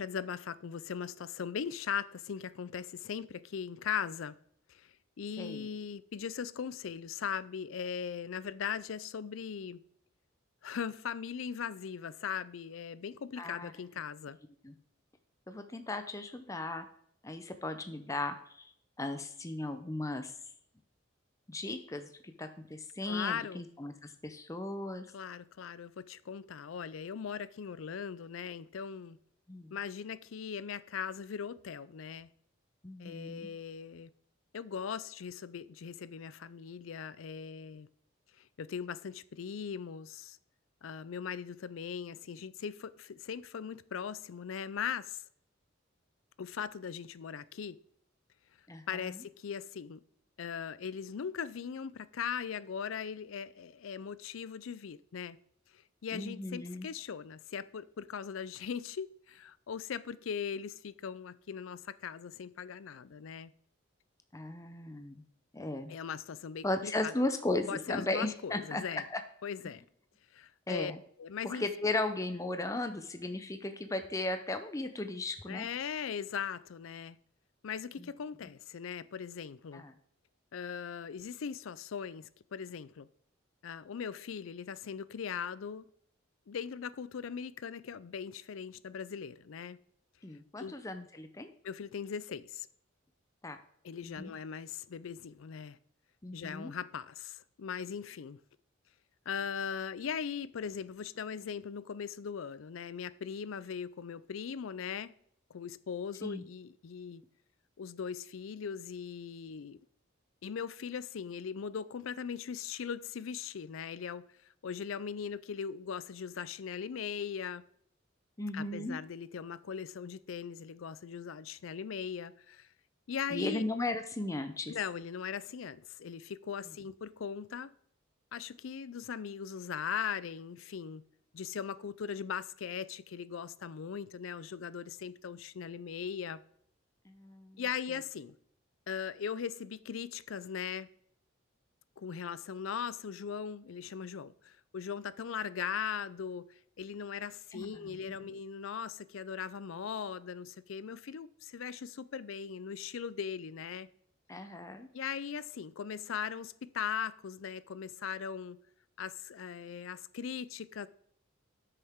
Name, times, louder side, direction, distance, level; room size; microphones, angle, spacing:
voice 1, 0.0-4.4 4.7-9.8 10.6-14.4 23.1-23.6 25.1-29.2 29.7-32.3 33.0-34.1 34.5-37.9 38.4-40.4 40.8-45.2 46.4-47.8 48.9-50.0 50.4-55.4 55.7-63.5 65.9-67.1 67.7-69.0 69.4-69.8 70.3-70.9 71.2-71.7 75.5-77.2 77.6-79.8 80.5-83.1 83.6-85.8 86.5-89.8 90.6-90.8 91.6-92.7 93.8-95.8 96.3-98.4 99.3-105.1 105.5-107.2 107.8-109.8 110.4-114.2 114.6-117.6 118.5-122.7 123.1-123.6 124.7-127.7 128.3-131.0 131.3-136.4 137.6-138.4 138.9-140.9 142.0-146.5 146.8-153.9 154.9-158.6 159.0-160.9, left 7 dB, 80° left, 0.4 m, -39 dB
voice 2, 5.4-5.7 13.4-13.7 14.6-14.7 15.5-16.8 17.2-18.7 19.0-20.3 21.5-25.1 29.5-29.8 32.8-33.5 48.7-49.2 56.1-56.9 64.3-65.2 65.5-65.9 66.6-68.8 69.1-69.2 70.7-71.0 71.4-75.7 78.0-78.1 79.7-79.9 90.2-91.5 93.4-93.6 94.0-94.3 96.2-96.7 106.2-106.4 118.4-119.0 123.3-124.7 137.1-137.6 147.5-148.0 154.3-154.9, left 2 dB, 15° left, 0.6 m, -36 dB
12.0 x 6.7 x 3.6 m
head